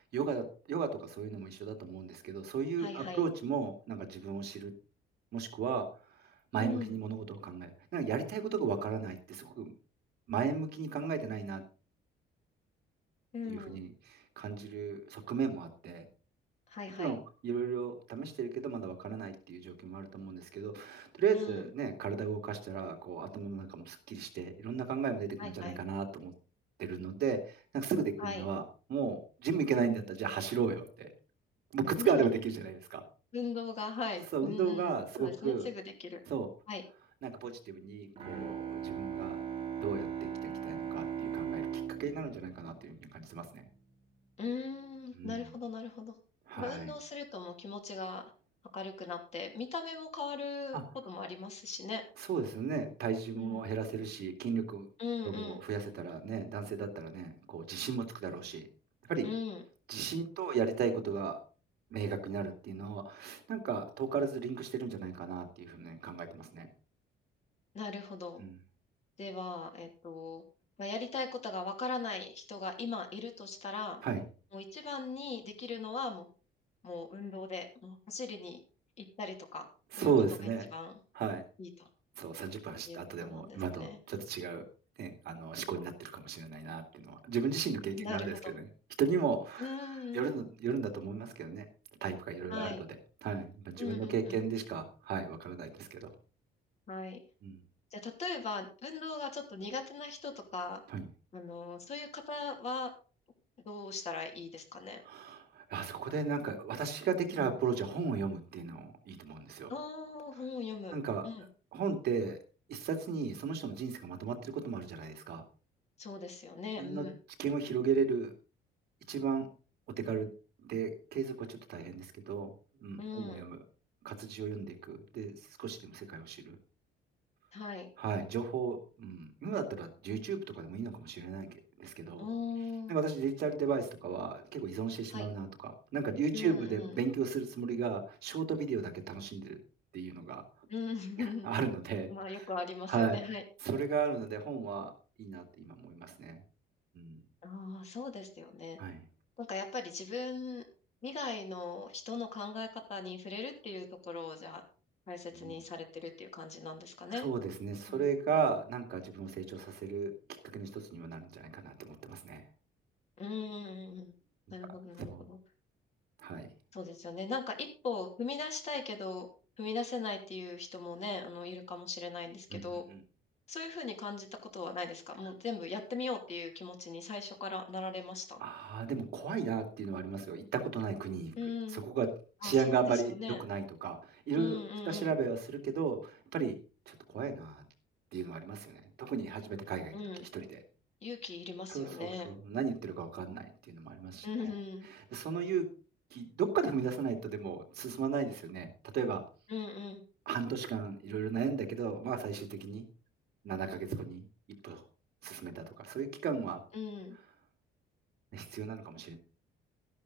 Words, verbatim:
ヨガヨガとかそういうのも一緒だと思うんですけど、そういうアプローはいはい。チもなんか自分を知る、もしくは前向きにうん。物事を考える。なんかやりたいことがわからないってすごく前向きに考えてないなっうん。ていう風に感じる側面もあって、もちろんはいはい。いろいろ試してるけど、まだわからないっていう状況もあると思うんですけど、とりあえうん。ずね、体を動かしたら、こう頭の中もすっきりして、いろんな考えも出てくるんじゃないかはいはい。なと思ってるので、なんかすぐできるはい。のは、もうジム行けないんだったら、じゃあ走ろうよって。もう靴があればできるじゃないですか。運動が、はい。そう、運動うん、がすそうですね、すごく、ぐできる。そはい。う、なんかポジティブにこう自分がどうやって生きていきたいのかっていう考えるきっかけになるんじゃないかなという風に感じてますね。うーん、うん。なるほどなるほど。ま、運動はい。するともう気持ちが明るくなって、見た目も変わるこあ、ともありますしね。そうですよね。体重うん。も減らせるし、筋力うんうん。を増やせたらね、男性だったらね、こう自信もつくだろうし、やはりうん。自信とやりたいことが明確になるっていうのは、なんか遠からずリンクしてるんじゃないかなっていう風に考えてますね。なるほど。うん。では、えっと、ま、やりたいことがわからない人が今いるとしたら、はい。もう一番にできるのは、もうもう運動で、もう走りに行ったりとかするそうでことが一すね。番はい。いいとそう、さんじゅっぷん走っいうた後でも、ことなんですね。今とちょっと違う、ね、あの、思考になってるかもしれないなっていうのは、自分自身の経験からなるほど。ですけどね。人にもうんうん。よるのよるんだと思いますけどね。タイプが色々あはい。るので、はい。ま、自うん分の経験うんうん。でしか、はい、わからないですけど。はい。うん。じゃ、例えば、運動がちょっと苦手な人とか、はい。あの、そういう方はどうしたらいいですかね？あ、そこでなんか、私ができるアプローチは本を読むっていうのいいと思うんですよ。ああ、本を読む。なんか、うん。本って一冊にその人の人生がまとまってることもあるじゃないですか。そうですよね。自分のうん。知見を広げれる一番お手軽で、継続はちょっと大変ですけど、うん、本を読うん。む、活字を読んでいく、で、少しでも世界を知る。はい。はい、情報、うん、今だったら YouTube とかでもいいのかもしれないけですけうど、なんかーん。私デジタルデバイスとかは結構依存してしまうはい。なとか、なんか うん YouTube でうん。勉強するつもりが、ショートビデオだけ楽しんでるっていうのがうん。あるので、まあ、よくありますよね、ははい。い。それがあるので、本はいいなって今思いますね。うん。ああ、そうですよね。はい。なんかやっぱり自分以外の人の考え方に触れるっていうところを、じゃあ、大切にうん。されてるっていう感じなんですかね？そうですね、そうん。れがなんか自分を成長させるきっかけの一つにはなるんじゃないかなと思ってますね。うんうんうん。なんか、なるほどなるほど。そう。はい。そうですよね。なんか一歩踏み出したいけど、踏み出せないっていう人もね、あの、いるかもしれないんですうんうんうけど、ん。そういう風に感じたことはないですか？もう全部やってみようっていう気持ちに最初からなられました？ああ、でも怖いなっていうのはありますよ。行ったことない国に行く。うん。そこがあ、そうで治安があんますよね。り良くないとか、色うん々下調うんうん。べはするけど、やっぱりちょっと怖いなっていうのはありますよね。特に初めて海外行く時、うん。一人で。勇気いりますそうよね。そうそう、何言ってるか分かんないっていうのもありますしうんね。うん。その勇気、どっかで踏み出さないとでも進まないですよね。例えば、うんうん。半年間色々悩んだけど、まあ、最終的にななかげつごに一歩進めたとか、そういう期間はうん。必要なのかもしれ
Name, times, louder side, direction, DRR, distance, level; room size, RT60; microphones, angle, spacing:
voice 1, 0.1-4.7 5.3-9.7 10.3-11.6 13.4-16.0 17.0-17.2 17.4-26.3 26.8-28.6 28.9-31.1 31.7-33.0 34.3-35.7 36.3-36.5 37.2-39.4 39.8-43.6 45.1-45.5 46.5-46.9 50.7-50.8 52.2-54.9 55.2-58.7 59.1-59.3 59.9-61.4 61.9-66.7 68.4-68.6 74.0-74.2 79.9-80.7 81.1-81.5 82.2-84.6 85.0-88.7 89.0-89.7 90.1-91.7 92.0-96.1 97.4-97.6 100.9-101.0 105.1-109.7 110.9-111.3 111.7-112.4 112.7-115.4 116.8-117.1 117.4-118.3 119.1-119.5 120.0-120.3 120.6-122.5 122.8-123.6 124.0-126.6 128.0-132.2 132.9-139.6 139.9-140.4 141.2-142.1 142.4-142.5 142.9-143.2 143.6-144.9 145.2-146.4 146.9-147.2 148.8-149.0 155.4-155.6 157.1-160.1 160.4-162.4 165.1-165.2 166.2-166.5 172.5-173.0 178.4-181.3 181.7-182.1 182.4-184.6 184.8-186.6 186.9-187.6 188.1-189.9 190.2-190.6 191.7-194.5 194.9-195.7 196.1-198.7 198.9-199.2 200.3-202.9 203.4-204.3 204.6-204.8 205.2-206.6 208.3-209.2, right 6 dB, 60° right, 5 dB, 2.5 m, -35 dB
voice 2, 2.8-3.2 6.6-6.9 13.3-13.8 16.7-17.2 21.3-21.6 25.4-25.8 28.2-28.4 31.8-32.3 33.3-36.2 36.7-36.8 44.4-46.1 46.6-48.3 48.7-50.8 51.0-52.3 53.3-53.7 55.0-55.6 59.2-59.6 67.7-68.4 69.2-70.4 70.8-74.0 74.5-76.3 76.8-78.6 79.0-79.7 80.0-80.1 80.7-80.9 81.6-81.9 82.8-84.0 88.0-88.6 89.6-90.3 92.5-92.8 93.8-94.4 96.9-97.2 97.9-100.8 101.3-102.9 103.6-105.0 107.3-107.5 109.7-111.0 111.2-111.5 116.0-117.1 123.0-123.5 127.5-127.9 132.2-132.9 135.1-135.3 136.3-137.0 140.7-141.5 142.1-143.4 147.4-148.8 149.4-150.6 151.0-154.6 155.1-157.3 157.9-158.1 163.2-164.1 164.5-165.4 166.7-169.3 169.6-172.8 173.5-178.4 181.4-181.8 182.4-183.4 184.4-185.1 189.9-190.2 191.0-192.3 194.2-194.9 199.5-200.0 206.7-207.2, left 4 dB, 35° left, 4 dB, 2.8 m, -40 dB
Bowed string instrument, 38.2-43.8, right 8 dB, 30° right, 3.1 m, -39 dB
12.5 x 11.0 x 4.0 m, 0.36 s
cardioid pair, 170°, 19 cm